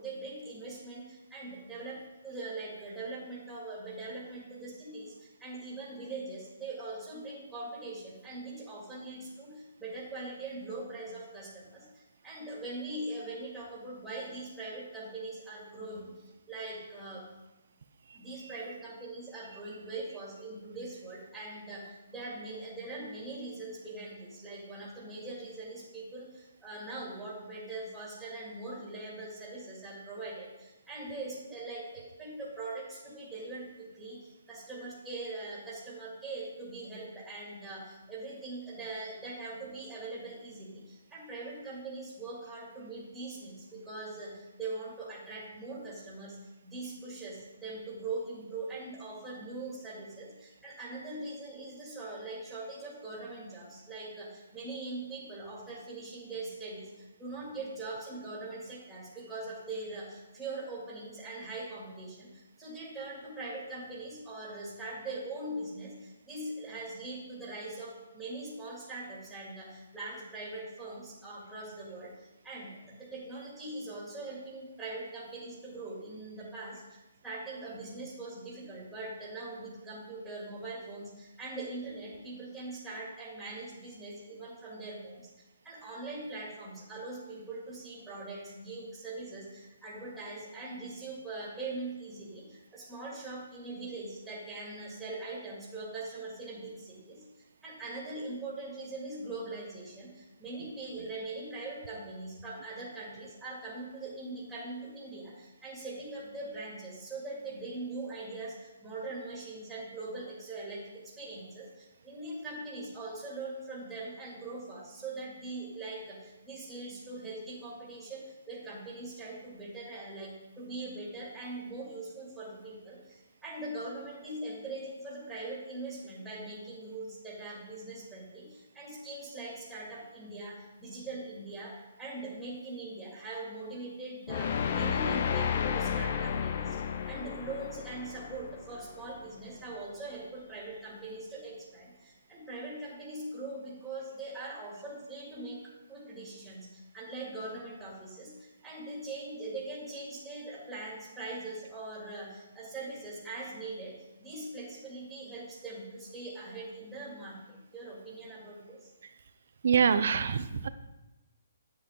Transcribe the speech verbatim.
they bring investment and develop to the like uh, development of uh, development to the cities and even villages. They also bring competition, and which often leads to better quality and low price of customers. And when we uh, when we talk about why these private companies are growing, like uh, these private companies are growing very fast in today's world, and uh, there are many there are many reasons behind this. Like one of the major reason is people uh, now want better, faster and more reliable services are provided, and they s- uh, like expect the products to be delivered quickly, customer care uh, customer care to be helped, and uh, everything that, that have to be available easily. And private companies work hard to meet these needs because uh, they want to attract more customers. This pushes them to grow, improve, and offer new services. And another reason is the so- like shortage of government jobs. Like uh, many young people after finishing their studies do not get jobs in government sectors because of their uh, fewer openings and high competition. So they turn to private companies or start their own business. This has led to the rise of many small startups and uh, large private firms across the world. And the technology is also helping private companies to grow. In the past, starting a business was difficult, but now with computer, mobile phones, and the internet, people can start and manage business even from their homes. And online platforms allows people to see products, give services, advertise, and receive uh, payment easily. A small shop in a village that can uh, sell items to a customers in a big cities. And another important reason is globalization. Many pay, like many private companies from other countries are coming to the Indi- coming to India and setting up their branches, so that they bring new ideas, modern machines, and global ex- uh, like experiences. Indian companies also learn from them and grow fast, so that the like uh, this leads to healthy competition where companies try to better uh, like to be a better and more useful for the people. And the government is encouraging for the private investment by making rules that are business friendly, and schemes like Startup India, Digital India, and Make in India have motivated uh, many young people to start companies. And loans and support for small business have also helped private companies to expand. And private companies grow because they are often free to make quick decisions, unlike government offices, and they change. They can change their plans, prices, or uh, uh, services as needed. This flexibility helps them to stay ahead in the market. Your opinion about this? Yeah.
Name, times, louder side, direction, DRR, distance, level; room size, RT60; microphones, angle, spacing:
voice 1, 0.0-16.1 16.5-17.2 18.1-46.4 46.6-56.9 57.2-85.3 85.6-97.2 97.6-145.6 145.9-146.7 146.9-158.9, right 2 dB, ahead, -6 dB, 2.5 m, -42 dB
sound 1, 134.3-139.4, left 7 dB, 40° left, 0.5 m, -32 dB
voice 2, 159.6-160.7, right 6 dB, 55° right, 12 dB, 0.6 m, -25 dB
10.0 x 8.5 x 3.7 m, 1.0 s
hypercardioid pair, 170°, 0 cm